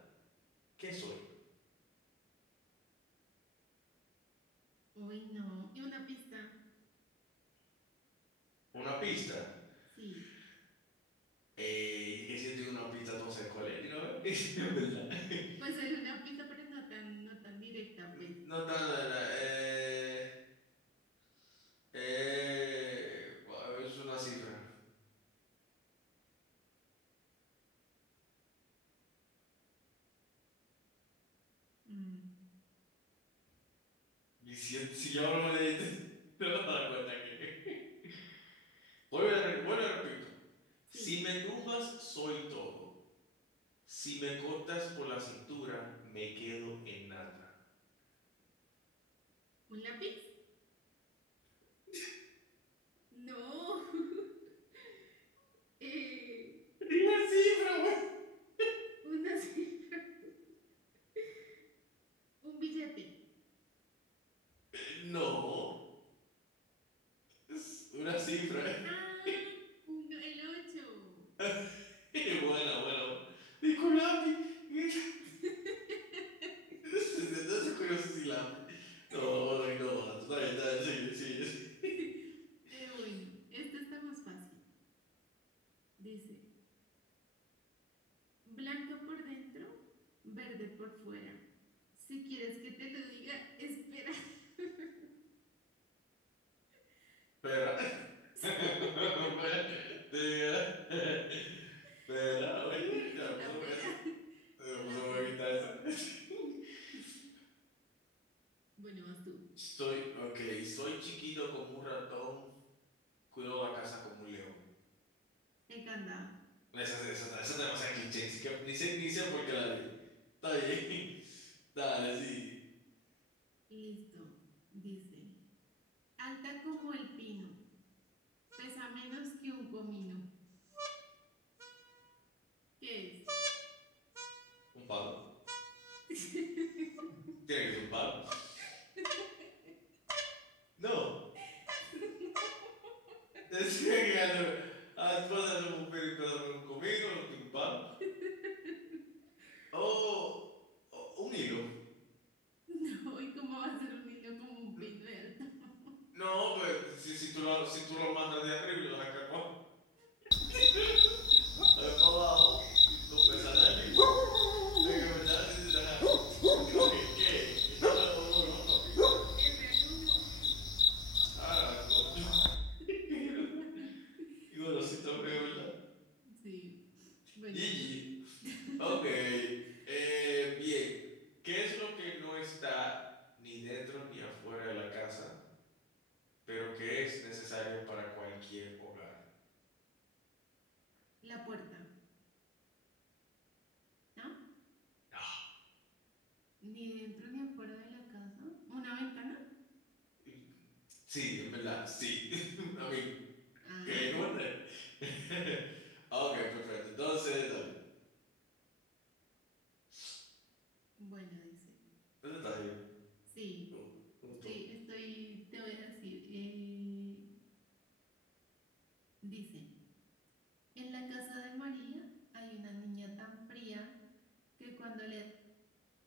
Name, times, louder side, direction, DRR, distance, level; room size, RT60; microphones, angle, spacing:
voice 1, 0.8-1.2 8.7-9.5 10.1-10.5 11.6-15.6 18.4-20.3 21.9-24.7 34.4-36.0 36.4-37.5 38.0-40.3 40.9-42.8 43.9-47.5 51.9-52.1 56.9-58.0 64.7-65.7 67.5-68.9 71.4-72.0 72.2-75.1 76.8-81.7 82.7-83.0 97.4-98.0 98.4-101.8 102.1-103.8 104.6-107.1 109.6-112.4 113.4-114.6 116.7-119.9 120.4-122.5 134.7-135.1 137.5-138.8 140.8-141.0 141.9-142.0 143.5-147.9 149.7-150.4 150.9-151.6 156.1-159.4 160.5-160.9 161.3-161.4 161.8-162.6 162.9-164.0 164.8-166.0 166.7-169.1 171.3-172.3 173.1-173.7 174.5-175.7 177.5-178.4 178.8-179.5 179.9-180.9 181.4-182.9 183.4-185.3 186.5-189.2 195.1-195.4 200.2-200.4 201.1-203.1 203.8-207.7 209.9-210.2 212.2-212.7 213.7-213.9 214.2-214.5, left 1 dB, 80° left, -9 dB, 2.5 m, -38 dB
voice 2, 4.9-6.5 10.0-10.2 15.6-18.3 31.8-32.3 40.9-41.1 49.7-50.1 53.1-54.3 54.7-55.2 55.8-56.6 59.0-60.3 61.1-61.6 62.4-63.1 68.8-69.5 69.8-71.3 75.2-76.8 79.1-79.4 82.0-84.6 86.0-86.4 88.4-89.8 90.2-91.4 92.1-95.1 96.9-97.2 98.3-99.5 100.1-100.2 101.8-102.6 102.9-105.8 106.9-107.3 108.8-109.4 115.7-116.4 123.7-124.3 124.7-125.3 126.2-127.6 128.6-130.2 132.8-133.1 136.1-137.4 138.5-139.7 141.3-143.4 148.0-149.0 149.4-149.7 152.7-156.0 160.0-160.1 160.4-160.5 162.6-162.8 163.2-164.2 164.5-164.9 166.3-167.1 167.8-167.9 168.4-170.6 172.7-173.3 173.6-174.6 176.2-177.9 178.4-179.2 179.6-179.9 191.2-191.9 194.2-194.3 196.6-199.4 203.6-204.4 211.0-211.8 213.3-213.7 214.4-217.3 219.2-219.7 220.7-222.0 222.3-223.9 224.6-225.2, equal, 35° right, -3 dB, 1.7 m, -46 dB
sound 1, 126.8-126.9 128.5-129.2 130.7-131.0 131.6-132.1 133.3-133.6 134.2-134.7 135.5-136.0 137.0-137.1 138.3-138.4 139.0-139.3 140.1-140.4 141.7-141.9 142.3-142.6 143.5-143.6, right 1 dB, 15° right, 0.9 m, -43 dB
sound 2, 160.3-172.5, left 4 dB, 25° left, 0.4 m, -30 dB
11.5 x 6.3 x 3.3 m, 0.96 s
head